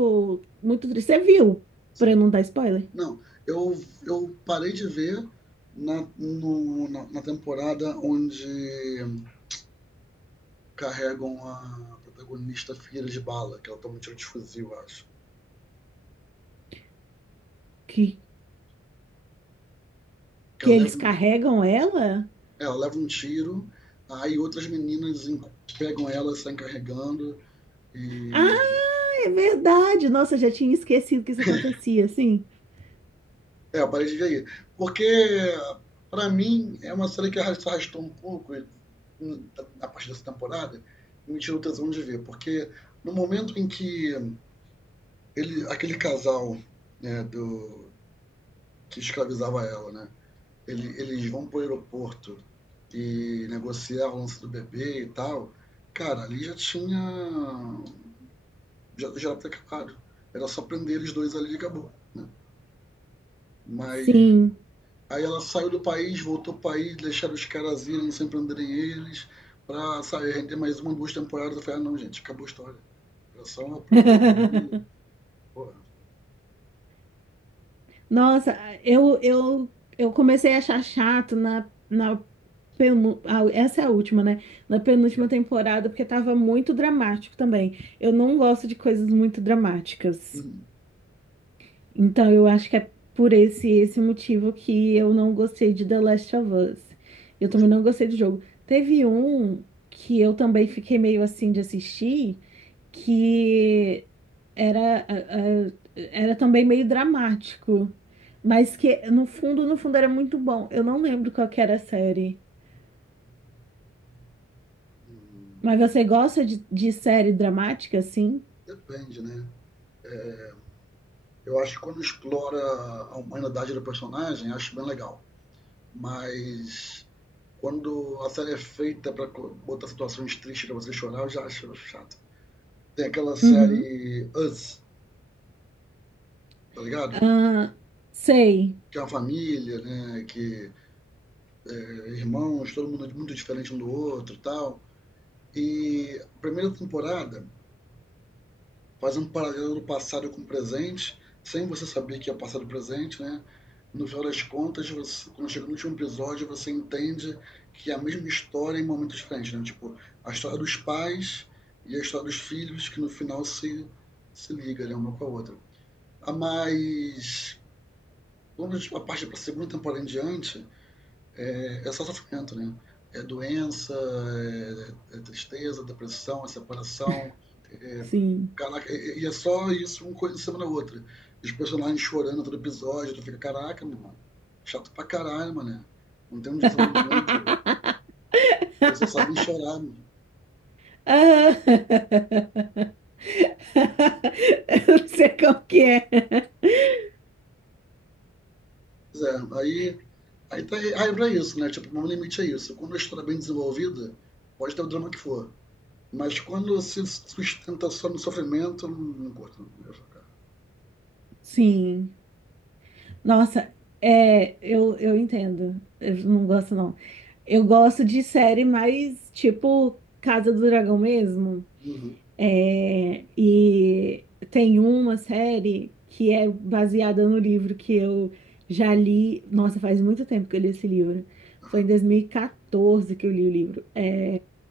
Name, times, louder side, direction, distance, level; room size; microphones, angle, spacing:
voice 1, 0.0-1.6 2.0-2.9 17.9-18.1 20.6-22.3 28.1-32.4 64.1-64.5 73.9-74.8 78.1-79.7 80.0-82.2 82.8-90.2 92.0-92.9 93.2-96.8 97.1-99.6 99.9-102.4 102.9-104.0 104.6-105.7 106.0-107.9 108.4-112.4 115.6-118.4 133.4-133.8 137.1-137.7 138.2-138.8 177.1-177.3 178.1-178.5 186.6-188.0 188.3-189.5 191.1-192.9 193.2-197.1 211.5-212.1 213.2-213.7 214.0-220.0 220.2-221.6 222.4-224.2 224.5-228.4 228.7-231.2 231.7-234.4, right 3 dB, 30° right, 0.4 m, -20 dB
voice 2, 3.5-5.3 5.7-9.6 10.8-15.0 20.6-21.1 22.6-23.7 24.1-27.4 27.9-28.6 31.4-31.8 33.7-35.8 36.1-38.7 39.2-40.8 41.3-44.4 45.4-46.6 47.0-47.9 48.9-50.1 50.7-52.4 52.9-55.5 55.9-58.3 59.0-60.0 60.3-62.3 63.7-64.3 65.1-69.4 69.7-72.8 73.3-74.2 74.5-74.7 75.6-75.7 90.3-90.6 97.4-97.6 115.1-115.6 118.7-119.5 120.0-120.5 121.5-125.2 125.9-127.0 127.6-132.0 133.0-134.8 136.8-137.3 138.9-140.7 141.7-144.8 145.5-147.5 149.0-151.1 151.5-153.4 153.9-161.4 161.9-163.9 164.4-165.6 166.2-167.5 168.6-170.7 171.4-172.8 173.1-177.3 177.8-178.1 178.6-184.2 184.7-185.8 186.3-187.5 188.9-190.0 199.1-200.0 200.5-204.2 204.6-205.5 206.1-210.0 221.8-222.2 231.6-231.8, equal, ahead, 0.9 m, -30 dB
8.1 x 7.6 x 2.3 m
head